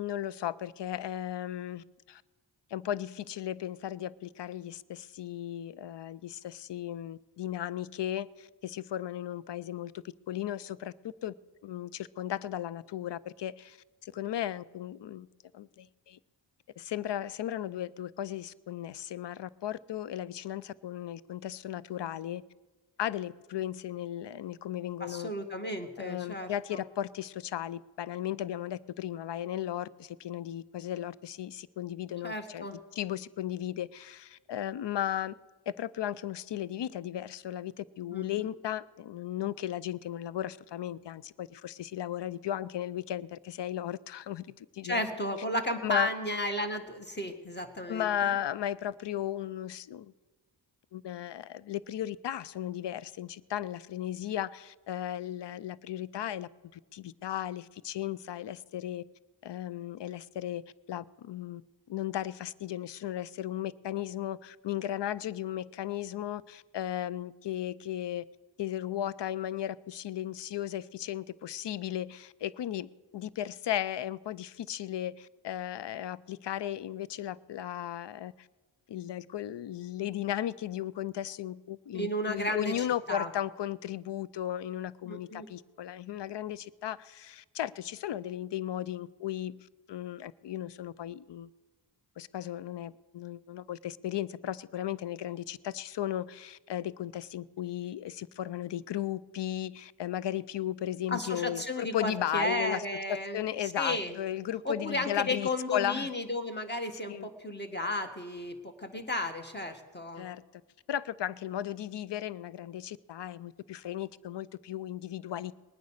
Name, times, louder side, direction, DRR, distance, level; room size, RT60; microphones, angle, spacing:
voice 1, 0.0-2.2 2.7-9.9 10.3-10.9 11.2-11.3 11.6-13.8 14.0-15.3 15.5-16.2 16.8-22.4 23.0-25.3 26.0-35.3 35.7-45.0 45.8-46.1 47.9-50.1 50.9-59.0 59.4-60.6 60.9-61.6 61.9-68.2 68.6-78.5 78.9-89.6 89.9-91.5 92.2-102.8 103.1-106.1 107.1-107.3 110.2-110.4 110.9-115.5, left 11 dB, 65° left, 19 dB, 0.6 m, -36 dB
voice 2, 25.0-26.8 32.2-32.8 38.1-38.5 44.8-48.3 81.9-83.3 85.0-85.5 101.1-104.2 104.7-110.3, left 1 dB, 20° left, 5 dB, 1.8 m, -34 dB
19.5 x 9.3 x 6.6 m, 1.3 s
cardioid pair, 50°, 46 cm